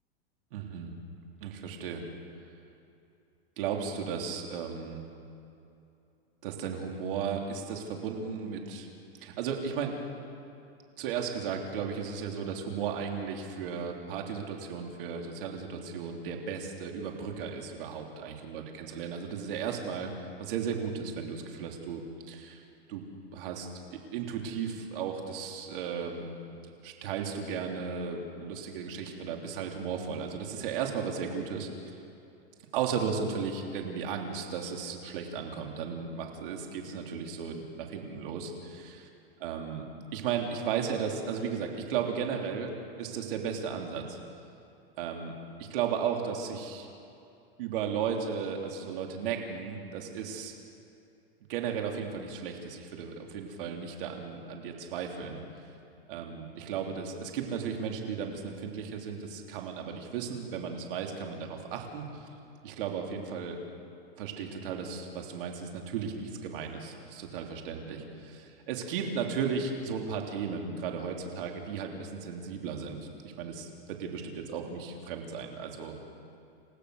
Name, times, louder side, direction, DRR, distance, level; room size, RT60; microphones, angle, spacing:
voice 1, 0.5-0.9 1.4-2.0 3.6-5.0 6.4-8.9 9.2-9.9 11.0-20.1 20.4-22.6 22.9-26.3 26.8-31.7 32.7-39.1 39.4-39.9 40.1-42.7 43.0-44.2 45.0-45.3 45.6-46.9 47.6-50.5 51.5-55.4 56.1-62.3 62.6-63.6 64.2-73.0 73.2-76.0, right 6 dB, 60° right, 2 dB, 3.4 m, -35 dB
29.0 x 15.5 x 6.6 m, 2.7 s
supercardioid pair, 145°, 31 cm